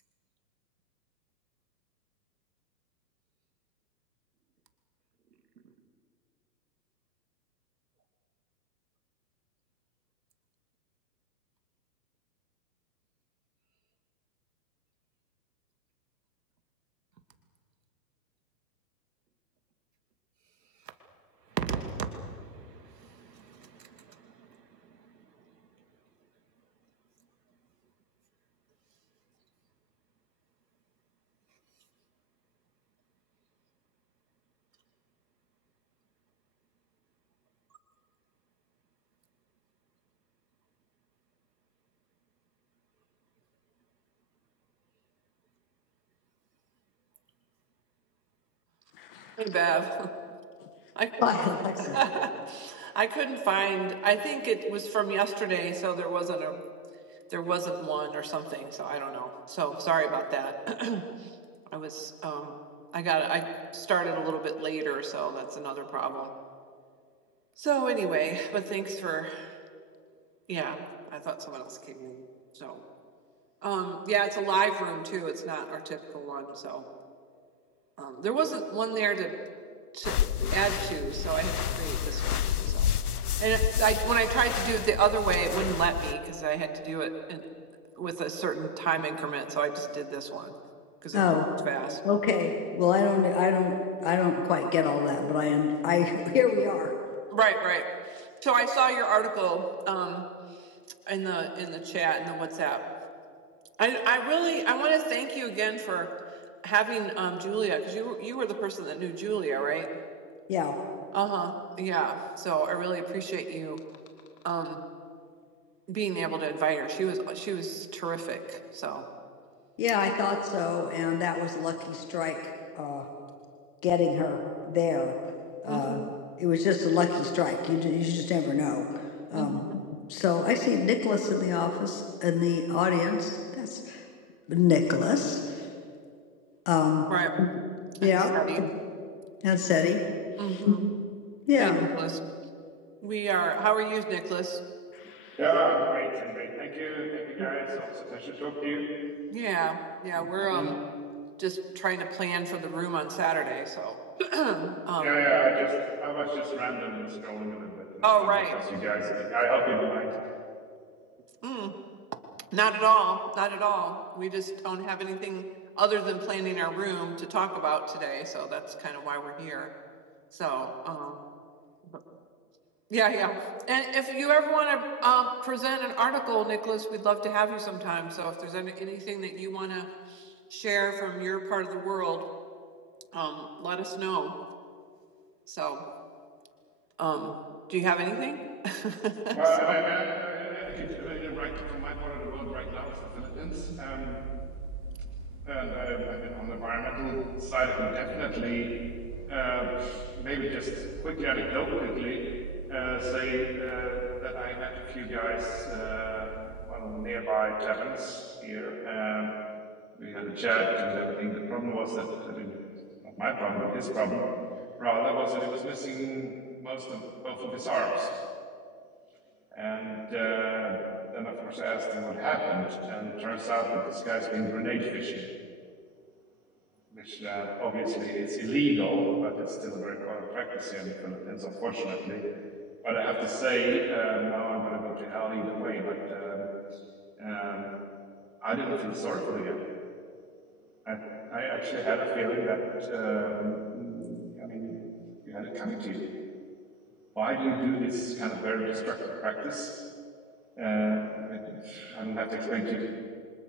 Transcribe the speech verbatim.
Hey, Bev. I, I couldn't find, I think it was from yesterday, so there wasn't a, there wasn't one or something, so I don't know. So sorry about that. I was, um, I got, I started a little bit later, so that's another problem. So anyway, but thanks for, yeah, I thought someone else came in, so. Um, yeah, it's a live room too, it's not our typical one, so. Um, there wasn't one there to, to add to, so I had to create this one. So. And it, I, when I tried to do it the other way, it wouldn't let me because I had to do it in, with a certain time increment. So I just did this one because it oh, worked fast. Okay. Well, I don't, I don't, I don't quite get all that, but I am. I here we are. Right, right. So I saw your article um, in the in the chat in the WhatsApp. I, I really, I want to thank you again for having um, Julia, because you were, you were the person that knew Julia, right? Yeah. Uh-huh, yeah. So I really appreciate you um, being able to invite her. She was she was terrific, so. Yeah, I thought so, and that was a lucky strike, uh, getting her there. Uh, mm-hmm. It was just a lucky strike. You, you just never know. Um, mm-hmm. So I see Nicholas in the office, in the audience. That's Nicholas. Um, right. Yeah. And SETI. Mm-hmm. Yeah. Hey, Nicholas. We are, how are you, Nicholas? Yeah, great, great. Thank you. Thank you, guys. It's a pleasure to talk to you. Yeah. Yeah, we're um just trying to plan for the room on Saturday, so. um, yeah, yeah, I just, I was just random and scrolling a little bit. Oh, right. You guys, I hope you don't mind. Mm. Not at all. Not at all. We just don't have anything other than planning our room to talk about today, so that's kind of why we're here. So, um, yeah, yeah. And if you ever want to um, present an article, Nicholas, we'd love to have you sometime. So if there's any, anything that you want to share from your part of the world, um, let us know. So, um, do you have anything? Well, I, I, I think it's right from my part of the world right now, it's the Philippines. Um, And uh, on the environmental side, definitely, uh, maybe just quickly anecdote quickly, uh, say uh, that I met a few guys uh, on nearby taverns here. Um, we had a chat and everything. The problem was that, I mean, not my problem, but his problem, rather, was that he was missing most of both of his arms. And uh, then, of course, I asked him what happened, and it turns out that this guy's been grenade fishing, which uh, obviously is illegal, but it's still a very common practice here in the Philippines, unfortunately. But I have to say, uh, now I'm going to go to hell either way, but uh, um, I didn't feel sorry for the guy. I, I actually had a feeling that, um, I mean, you had it coming to you. Why do you do this kind of very destructive practice? Uh, I don't have to explain to you.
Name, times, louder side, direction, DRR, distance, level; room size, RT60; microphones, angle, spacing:
voice 1, 21.6-22.3 23.1-23.9 49.4-50.1 51.0-51.4 51.8-56.6 57.3-61.3 61.7-62.6 62.9-63.5 63.7-66.3 67.6-69.6 70.5-70.8 71.1-72.2 72.5-72.8 73.6-76.8 78.0-79.3 79.9-80.1 80.5-82.9 83.4-87.4 88.0-90.5 91.0-91.4 91.7-92.0 97.3-100.7 101.1-102.8 103.8-106.1 106.6-109.9 111.1-111.5 111.8-113.8 114.4-114.8 115.9-119.0 125.7-126.2 129.3-129.8 137.1-137.3 138.0-138.6 140.4-140.9 141.6-142.2 143.0-144.6 147.4-147.5 149.3-150.7 151.4-155.1 158.0-158.5 161.4-161.7 162.5-165.4 165.8-169.7 170.3-171.2 172.9-173.4 173.7-182.2 183.1-184.3 185.5-185.8 187.0-187.4 187.7-189.4, right 7 dB, 75° right, 6 dB, 2.8 m, -29 dB
voice 2, 49.0-49.5 51.2-52.0 91.1-91.5 92.0-93.7 94.0-96.9 110.5-110.7 119.8-123.1 123.8-125.2 125.6-126.0 126.4-129.6 130.1-134.1 134.5-135.7 136.7-137.1 137.4-137.5 138.0-138.7 139.4-140.0 140.4-140.8 141.5-141.9 144.9-145.4, left 6 dB, 35° left, 5 dB, 1.7 m, -26 dB
sound 1, 80.0-86.1, left 9 dB, 65° left, 0.9 m, -29 dB
voice 3, 145.3-148.8 150.2-150.7 155.0-158.3 158.7-160.1 189.3-194.2 195.4-198.7 199.3-202.2 202.7-206.3 206.7-209.3 209.9-212.6 213.2-214.2 214.8-216.3 216.6-218.1 219.5-220.8 221.1-225.3 226.9-232.2 232.8-236.8 237.2-237.8 238.4-239.6 240.8-241.0 241.3-244.8 245.3-246.0 247.2-249.7 250.6-252.7, right 3 dB, 5° right, -9 dB, 2.7 m, -31 dB
sound 2, 190.6-207.2, right 5 dB, 20° right, 1.9 m, -40 dB
29.5 x 25.5 x 6.6 m, 2.2 s
hypercardioid pair, 165°, 49 cm